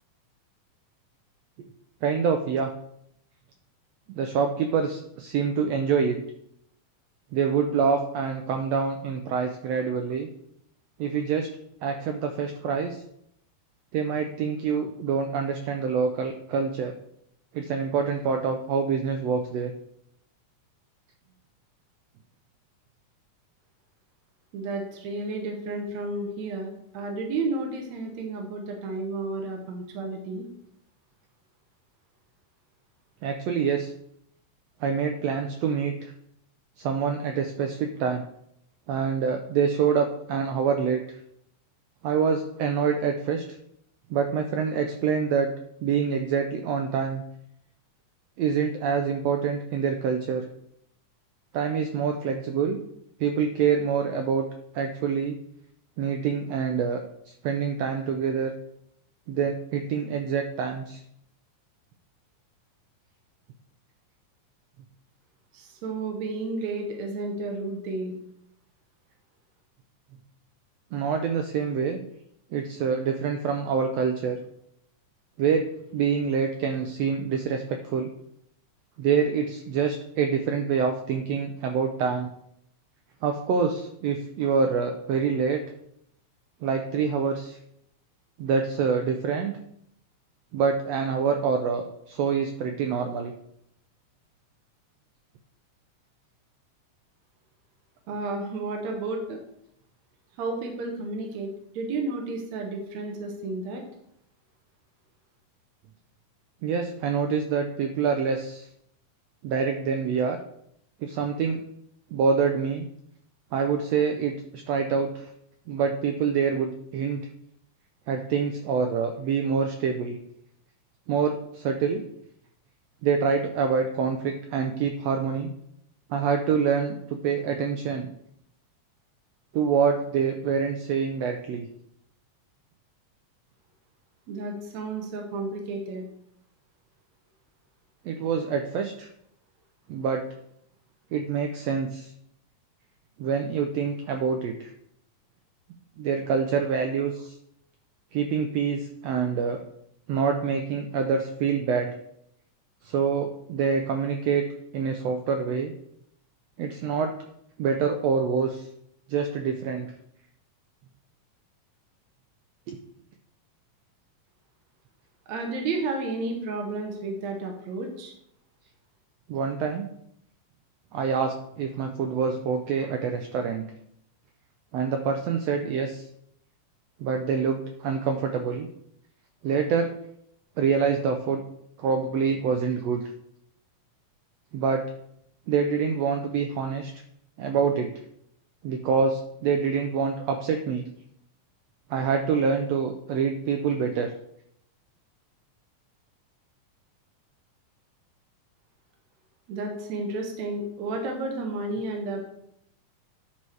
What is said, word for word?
Kind of, yeah. The shopkeepers seem to enjoy it. They would laugh and come down in price gradually. If you just accept the first price, they might think you don't understand the local culture. It's an important part of how business works there. That's really different from here. Uh, did you notice anything about the time or uh, punctuality? Actually, yes, I made plans to meet someone at a specific time and uh, they showed up an hour late. I was annoyed at first, but my friend explained that being exactly on time isn't as important in their culture. Time is more flexible. People care more about actually meeting and uh, spending time together than hitting exact times. So being late isn't a rude day. Not in the same way, it's uh, different from our culture, where being late can seem disrespectful. There, it's just a different way of thinking about time. Of course, if you are uh, very late, like three hours, that's uh, different, but an hour or uh, so is pretty normal. Uh, what about how people communicate? Did you notice uh, differences in that? Yes, I noticed that people are less direct than we are. If something bothered me, I would say it straight out, but people there would hint at things or uh, be more stable, more subtle. They try to avoid conflict and keep harmony. I had to learn to pay attention to what they weren't saying directly. That sounds uh, complicated. It was at first, but it makes sense when you think about it. Their culture values keeping peace and uh, not making others feel bad. So they communicate in a softer way. It's not better or worse, just different. Uh, did you have any problems with that approach? One time, I asked if my food was okay at a restaurant, and the person said yes, but they looked uncomfortable. Later, realized the food probably wasn't good, but they didn't want to be honest about it because they didn't want to upset me. I had to learn to read people better. That's interesting. What about the money and the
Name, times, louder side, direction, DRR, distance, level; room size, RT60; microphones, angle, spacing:
voice 1, 2.0-2.7 4.1-6.2 7.3-10.3 11.0-11.5 11.8-13.0 13.9-16.9 17.5-19.7 33.2-33.9 34.8-36.1 36.8-38.2 38.9-41.0 42.0-43.4 44.1-45.5 45.8-47.2 48.4-50.5 51.5-52.8 53.2-54.5 54.7-55.4 56.0-57.0 57.3-58.5 59.3-61.0 70.9-72.0 72.5-74.4 75.4-75.7 75.9-78.1 79.0-82.3 83.2-85.6 86.6-87.6 88.4-89.5 90.5-93.3 106.6-108.7 109.4-110.4 111.0-111.6 112.1-112.9 113.5-115.3 115.7-117.2 118.1-120.2 121.1-122.0 123.0-125.5 126.1-128.1 129.5-131.7 138.0-139.1 139.9-140.2 141.1-142.1 143.2-144.7 146.0-147.4 148.1-149.6 150.1-151.9 152.8-154.5 154.7-155.7 156.6-157.1 157.6-158.7 159.1-159.9 162.7-162.8 169.3-169.9 170.9-173.6 174.7-176.0 177.0-178.7 179.4-179.9 180.6-181.4 181.8-183.0 184.5-184.8 185.5-186.9 187.4-187.9 188.6-190.9 191.9-194.1, right 6 dB, 90° right, 5 dB, 1.4 m, -26 dB
voice 2, 24.5-30.5 65.5-68.1 98.1-99.4 100.4-103.8 134.3-136.1 165.3-168.1 199.5-202.2, right 3 dB, 65° right, 2 dB, 2.2 m, -32 dB
10.5 x 4.3 x 4.6 m, 0.74 s
omnidirectional pair, 3.7 m